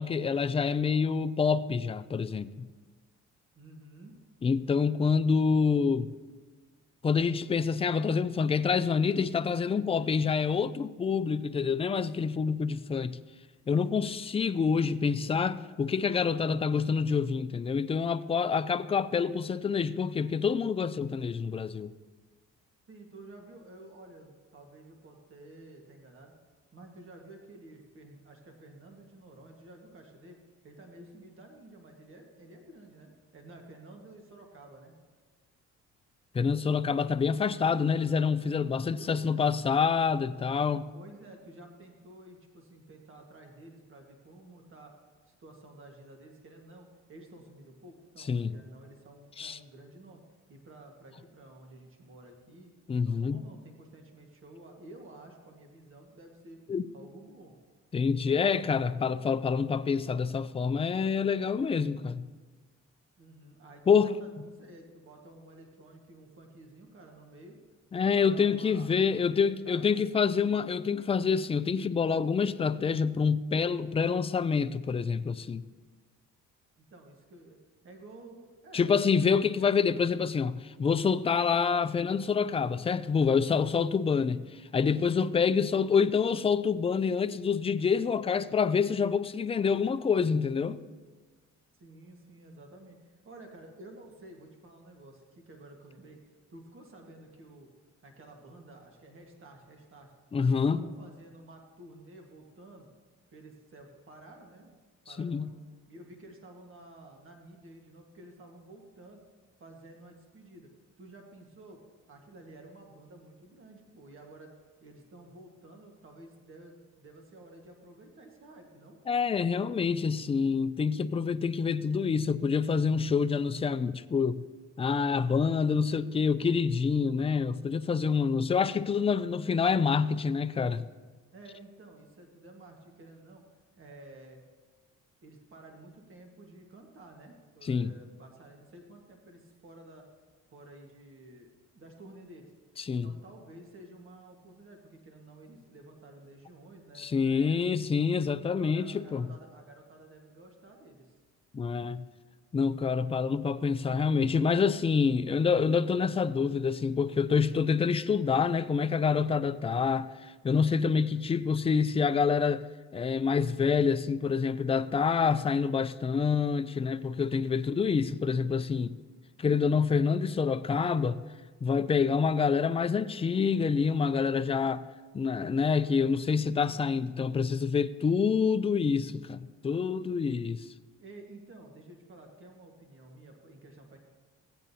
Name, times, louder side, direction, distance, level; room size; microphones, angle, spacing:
voice 1, 0.0-2.5 4.4-6.1 7.0-13.1 13.7-21.9 36.3-40.9 48.3-48.6 49.4-49.6 52.9-53.4 56.7-56.8 57.9-62.3 63.9-64.1 67.9-75.7 78.7-90.8 100.3-100.8 105.2-105.5 119.1-124.4 124.8-130.9 137.6-137.9 142.8-143.1 147.0-149.3 151.5-152.0 152.5-162.6 162.9-169.0 169.4-171.2 171.6-174.8 175.1-180.7, left 5 dB, 20° left, 0.3 m, -27 dB
voice 2, 3.5-4.1 22.9-26.3 26.7-30.4 30.6-34.9 38.9-39.5 40.9-44.9 45.3-50.2 50.5-52.7 53.0-56.6 56.9-57.6 63.2-67.6 68.0-68.9 69.1-69.4 69.6-69.9 76.8-77.6 77.8-78.9 79.6-79.7 84.1-84.3 91.7-96.2 96.5-97.7 98.0-100.1 100.5-102.9 103.3-104.7 105.1-105.5 105.9-109.2 109.6-110.7 111.0-111.8 112.1-114.5 114.8-119.0 131.3-133.4 133.7-134.4 135.2-140.1 140.5-141.5 141.7-142.5 142.9-147.6 148.6-151.1 160.9-161.3 181.0-184.0, right 2 dB, 45° right, 1.5 m, -51 dB
15.5 x 9.0 x 2.8 m
cardioid pair, 90°, 30 cm